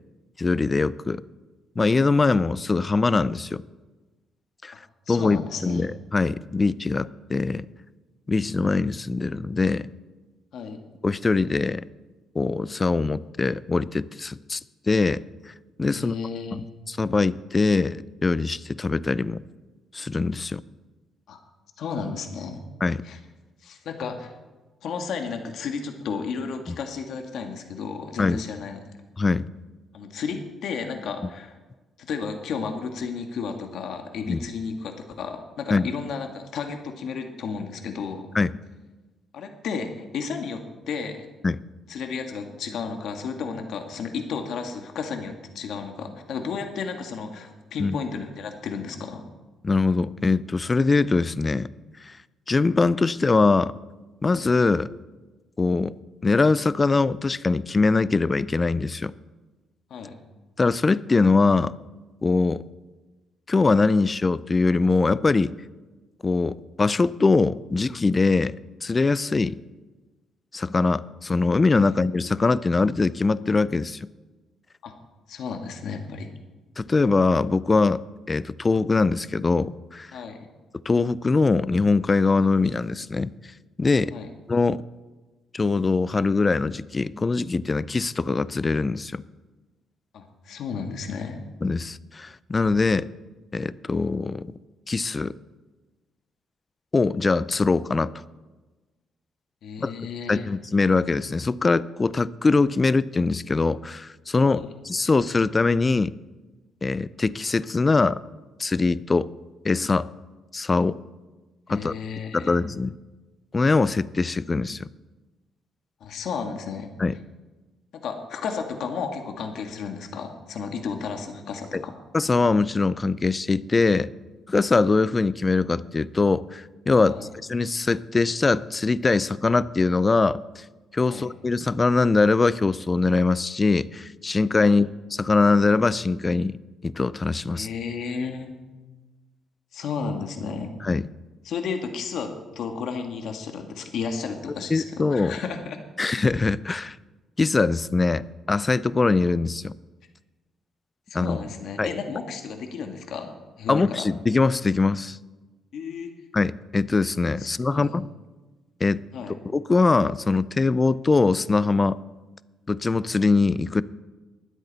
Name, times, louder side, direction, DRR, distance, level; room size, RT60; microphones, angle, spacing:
voice 1, 0.4-1.2 1.8-3.6 4.6-4.7 5.1-7.6 8.3-9.9 11.0-11.9 12.3-14.6 14.9-15.2 15.8-16.1 16.5-19.4 19.9-20.6 22.8-23.0 28.2-28.4 29.2-29.5 34.3-34.4 35.7-35.9 38.3-38.5 41.4-41.6 47.8-48.0 49.6-51.7 52.0-52.1 52.5-53.8 54.2-55.0 55.6-56.0 56.2-59.1 60.6-61.7 62.2-62.6 63.5-65.5 66.2-69.6 70.5-74.1 76.8-80.1 80.9-83.3 83.8-84.1 84.5-84.8 85.5-89.2 91.6-93.1 93.5-94.5 94.9-95.3 96.9-98.1 99.8-99.9 100.3-106.1 106.8-108.2 108.6-109.3 109.6-110.1 110.5-111.0 111.7-111.9 112.3-112.9 113.5-114.9 117.0-117.1 121.7-121.8 122.1-124.1 124.5-127.2 127.5-130.6 130.9-136.6 136.8-137.7 140.8-141.1 144.7-145.4 146.0-147.0 147.4-149.7 151.1-151.4 151.8-151.9 153.7-155.2 156.3-158.1 158.8-159.0 159.5-162.0 162.7-163.8, left 3 dB, 25° left, 18 dB, 0.4 m, -22 dB
voice 2, 5.1-5.8 10.5-10.8 15.9-16.6 21.3-21.4 21.8-22.6 23.0-23.2 23.6-24.3 24.8-28.8 29.9-31.6 32.0-38.3 39.3-40.6 40.9-41.3 41.9-49.2 59.9-60.2 71.8-71.9 74.8-74.9 75.3-76.3 80.1-80.5 84.1-84.3 90.1-91.4 99.6-100.5 104.5-104.7 111.7-112.5 116.0-116.9 117.9-121.9 127.0-127.3 131.1-131.3 134.6-134.8 137.5-138.5 139.7-140.7 141.4-145.8 151.1-154.0 155.7-156.1 157.4-157.9 159.1-159.3, left 5 dB, 70° left, 5 dB, 1.6 m, -33 dB
21.5 x 8.2 x 4.1 m, 1.2 s
cardioid pair, 90°, 0 cm